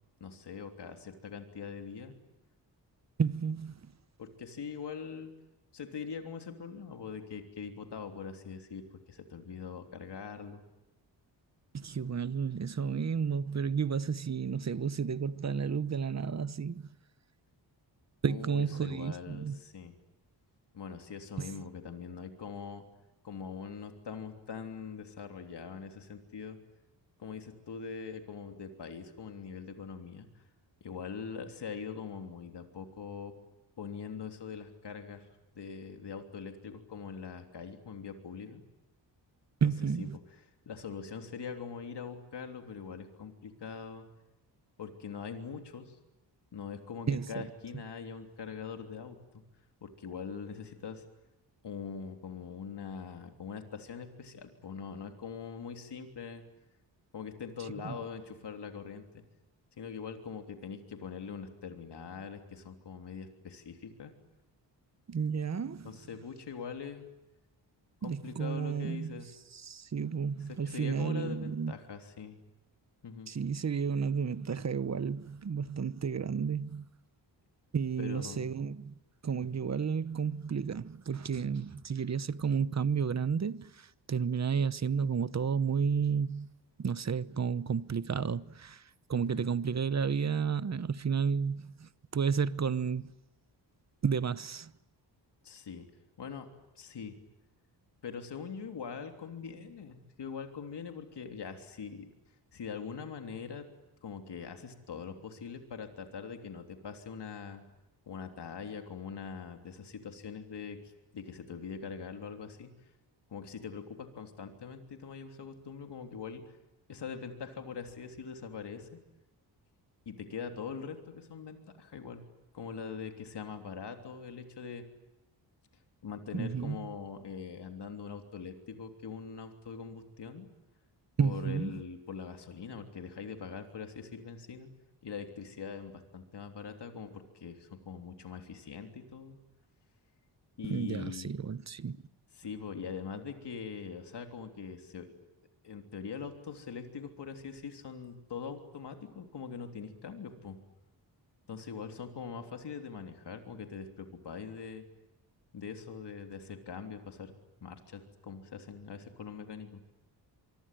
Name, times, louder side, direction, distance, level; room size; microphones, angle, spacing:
voice 1, 0.2-2.2 4.2-5.3 5.7-8.8 9.1-10.6 18.3-19.9 20.7-22.8 23.2-26.6 27.2-30.4 30.8-33.3 33.8-35.3 35.5-38.6 39.6-39.7 40.0-40.1 40.6-44.1 44.8-46.0 46.5-49.4 49.8-51.0 51.6-56.4 57.1-59.2 59.8-64.1 65.8-67.1 68.0-69.3 70.6-72.4 73.0-73.3 78.0-78.5 79.4-79.5 89.1-89.5 95.4-95.9 96.2-96.5 96.7-97.1 98.0-102.1 102.5-103.6 104.0-107.6 108.1-110.8 111.1-112.7 113.3-116.4 116.9-119.0 120.0-122.2 122.5-124.8 126.0-130.5 131.2-134.7 135.0-139.4 140.6-141.3 142.3-145.1 145.6-150.6 151.5-154.8 155.5-157.3 157.6-159.8, left 6 dB, 65° left, 3.4 m, -42 dB
voice 2, 3.2-3.8 11.7-16.9 18.2-19.6 21.4-21.5 39.6-40.2 47.1-47.4 57.8-58.0 65.1-65.9 68.0-69.2 69.5-71.7 73.3-76.9 77.7-78.9 79.2-86.5 86.8-88.8 89.1-93.1 94.0-94.7 126.3-126.9 131.2-131.8 140.6-142.0, right 6 dB, 40° right, 1.0 m, -32 dB
25.5 x 24.0 x 9.2 m
wide cardioid pair, 100°, 43 cm